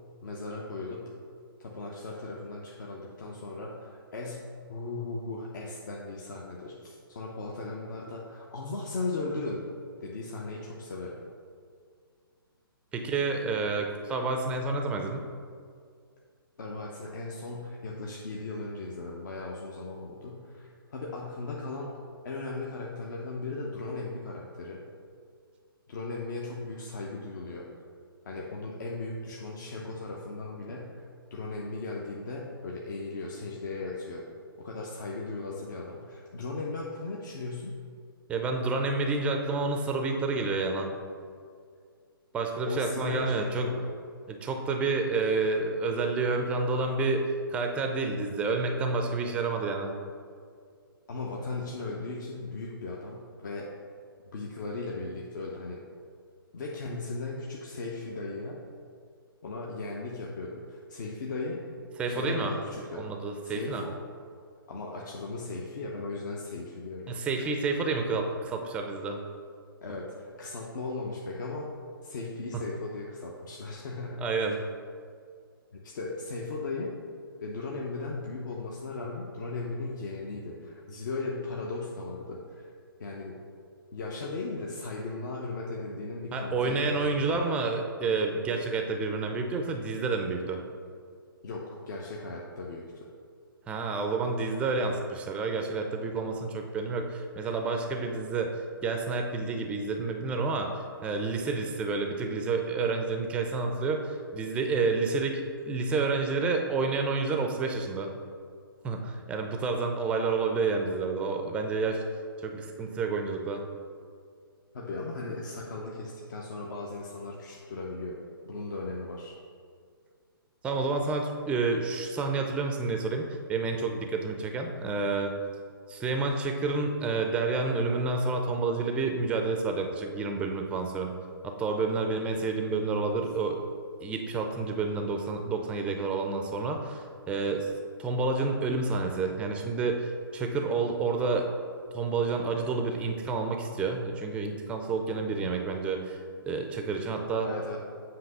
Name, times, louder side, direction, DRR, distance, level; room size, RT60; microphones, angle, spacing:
voice 1, 0.2-1.0 1.6-9.7 10.0-11.2 16.6-21.9 22.2-24.8 25.9-27.7 28.2-31.0 31.3-34.3 34.6-37.8 42.6-43.9 51.1-53.7 54.2-55.8 56.5-58.6 59.4-63.1 63.4-64.0 64.7-67.2 69.8-71.7 72.0-74.2 75.7-76.9 77.4-82.7 83.0-83.4 83.9-87.5 91.4-93.1 114.7-119.3 147.4-147.8, left 3 dB, 55° left, -2 dB, 0.8 m, -37 dB
voice 2, 12.9-15.2 38.3-40.9 42.3-43.7 44.3-47.2 47.5-49.9 62.0-62.5 62.9-63.8 67.1-69.2 74.2-74.6 86.3-90.6 93.7-98.5 98.8-108.1 108.8-112.0 112.4-113.6 120.6-125.3 125.9-131.1 131.6-133.6 134.0-137.7 138.0-141.5 141.9-146.2 146.5-147.5, right 3 dB, 10° right, 4 dB, 0.4 m, -29 dB
7.6 x 2.8 x 5.4 m, 2.1 s
figure-of-eight pair, 135°, 12 cm